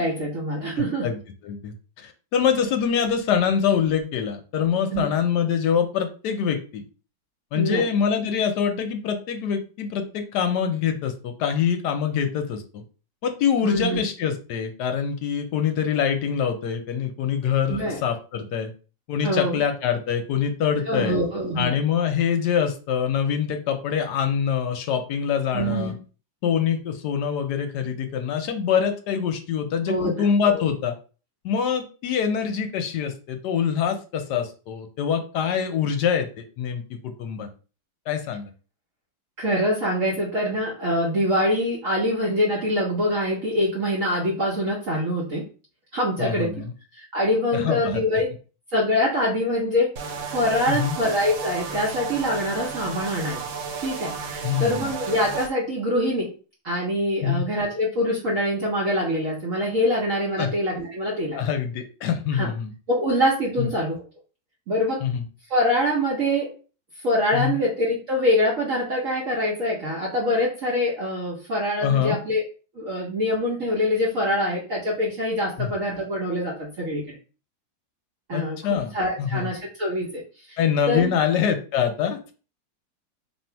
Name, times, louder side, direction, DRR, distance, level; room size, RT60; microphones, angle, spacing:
voice 1, 0.0-1.1 4.9-5.1 7.5-7.9 13.6-14.0 17.7-18.0 19.2-19.6 20.9-21.7 25.5-26.0 29.9-30.7 39.4-45.4 45.9-46.6 46.9-48.3 48.7-49.9 50.3-53.4 53.8-56.3 56.6-61.5 62.3-62.5 62.9-64.0 64.7-65.0 65.5-66.5 67.0-72.4 72.7-77.2 78.3-80.2 80.5-80.6 80.9-81.1, left 1 dB, 50° right, -4 dB, 1.1 m, -24 dB
voice 2, 0.8-6.8 7.5-12.8 13.2-18.7 19.1-21.2 21.6-26.0 26.4-31.0 31.4-37.5 38.1-38.5 46.2-46.7 47.5-48.2 50.7-51.0 54.4-54.9 57.2-57.4 60.4-60.5 61.4-62.7 63.6-63.7 65.0-65.2 67.3-67.6 71.8-72.2 75.6-75.7 78.3-78.9 79.2-79.5 80.6-82.3, left 7 dB, 70° left, 6 dB, 1.1 m, -25 dB
sound 1, 50.0-55.5, right 5 dB, 85° right, 1.4 m, -33 dB
3.0 x 2.6 x 4.4 m, 0.36 s
omnidirectional pair, 2.0 m